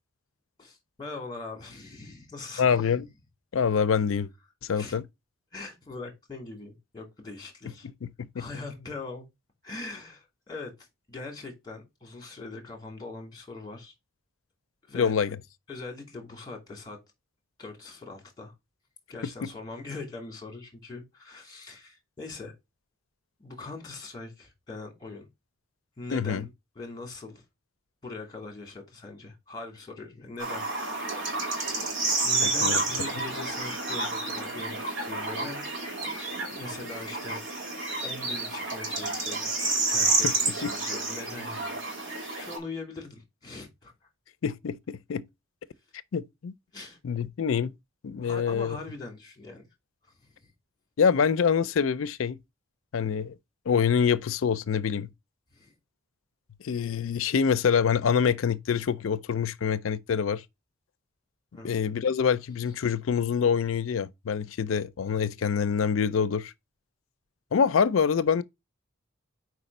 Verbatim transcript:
Merhabalar abi. Ne Nasılsın? yapıyorsun? Vallahi ben deyim. Sen sen. Bıraktığın gibiyim. Yok bir değişiklik. Hayat devam. Evet, gerçekten uzun süredir kafamda olan bir soru var. Ve Yolla gelsin. özellikle bu saatte saat dört sıfır altıda gerçekten sormam gereken bir soru çünkü. Neyse, bu Counter Strike denen oyun Hı hı. neden ve nasıl buraya kadar yaşadı sence? Harbi soruyorum. Yani neden? Neden Aklıma bize yattı. gece saat dörde kadar bir oyun çıkıyor? Neden mesela işte on gibi çıkmaya çalışıyoruz? Terk etmeye çalışıyoruz. Neden yani? Şu an uyuyabilirdim. Düşüneyim. Ha- ama Ee, harbiden düşün yani. ya bence ana sebebi şey hani oyunun yapısı olsun ne bileyim. Ee, şey mesela hani ana mekanikleri çok iyi oturmuş bir mekanikleri var. Hı hı. Ee, biraz da belki bizim çocukluğumuzun da oyunuydu ya. Belki de onun etkenlerinden biri de odur. Ama harbi arada ben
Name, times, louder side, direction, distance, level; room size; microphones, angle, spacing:
voice 1, 0.6-3.0 4.8-5.0 5.5-7.9 8.3-9.2 9.6-13.9 14.9-15.2 15.7-17.0 17.6-18.5 19.1-22.5 23.4-25.3 26.0-26.5 26.7-27.4 28.0-31.6 32.2-36.1 36.5-37.4 38.0-39.5 39.9-41.8 42.1-43.9 46.7-47.0 48.2-49.7 50.0-50.5 55.5-55.7 61.5-61.7, left 3 dB, 20° left, 2.7 m, -41 dB
voice 2, 2.6-3.1 3.5-4.3 4.6-5.0 8.4-8.5 14.9-15.3 19.4-19.5 26.1-26.4 32.4-32.8 40.6-40.7 44.4-45.2 46.1-46.5 47.0-47.7 48.0-48.8 51.0-52.4 52.9-53.4 53.7-55.1 56.6-60.4 61.6-66.5 67.5-68.4, left 6 dB, 80° left, 0.4 m, -25 dB
sound 1, 30.4-42.6, right 3 dB, 65° right, 2.9 m, -30 dB
5.0 x 4.8 x 5.2 m
head